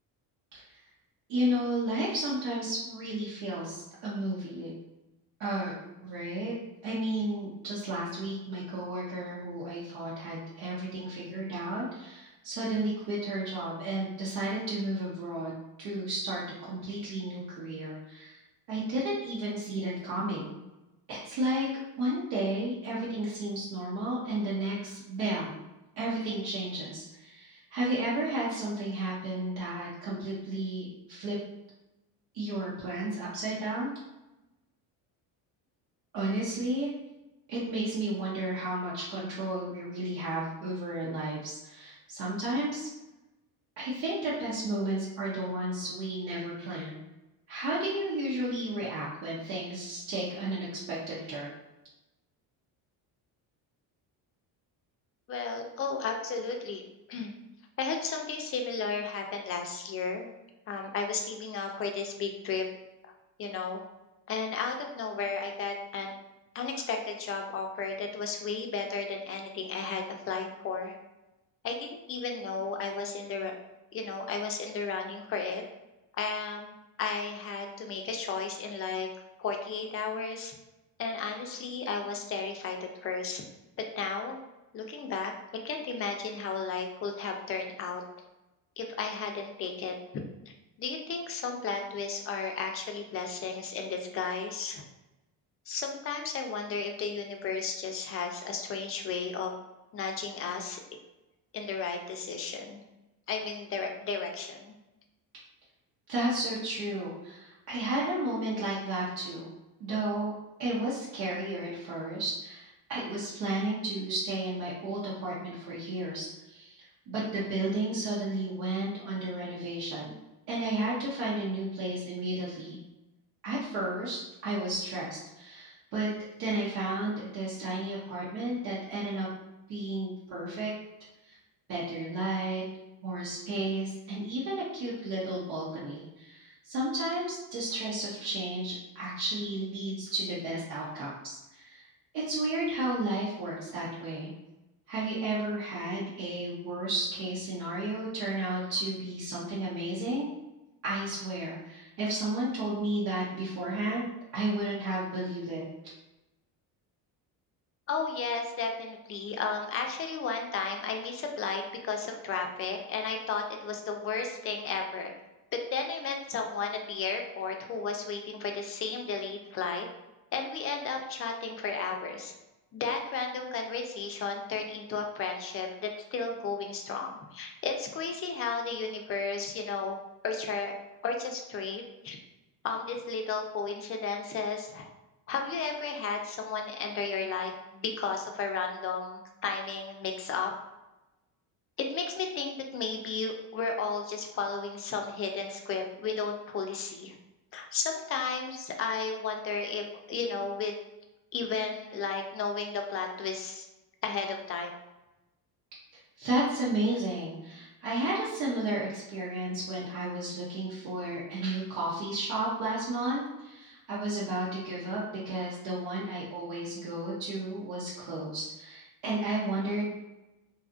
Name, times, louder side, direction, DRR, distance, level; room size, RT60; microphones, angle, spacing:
voice 1, 1.3-4.8 5.4-5.7 6.0-6.6 6.8-18.4 18.7-20.6 21.1-21.7 22.0-25.6 26.0-31.4 32.3-33.9 36.1-36.9 37.5-42.9 43.8-47.0 47.5-51.5 106.1-109.5 109.8-110.3 110.6-120.1 120.5-122.8 123.4-126.1 126.4-129.3 129.7-130.7 131.2-131.4 131.7-132.6 133.0-141.9 142.1-144.3 144.9-150.3 150.8-155.6 206.2-219.8, right 1 dB, 85° right, -7 dB, 0.9 m, -33 dB
voice 2, 55.3-56.8 57.1-57.4 57.8-60.3 60.7-62.7 63.4-63.8 64.3-66.1 66.5-71.0 71.6-73.5 73.9-75.6 76.2-79.1 79.4-80.5 81.0-83.4 83.8-84.4 84.7-85.3 85.6-88.0 88.8-90.5 90.8-94.8 95.7-99.5 99.9-100.8 101.5-102.8 103.3-104.7 157.9-165.1 165.7-169.9 170.3-172.3 172.7-180.0 180.2-180.7 181.0-182.2 182.6-184.9 185.3-190.5 191.8-197.2 197.5-200.7 201.3-203.7 204.0-204.8, left 5 dB, 35° left, 3 dB, 0.4 m, -34 dB
2.6 x 2.4 x 2.4 m, 0.97 s
cardioid pair, 120°, 42 cm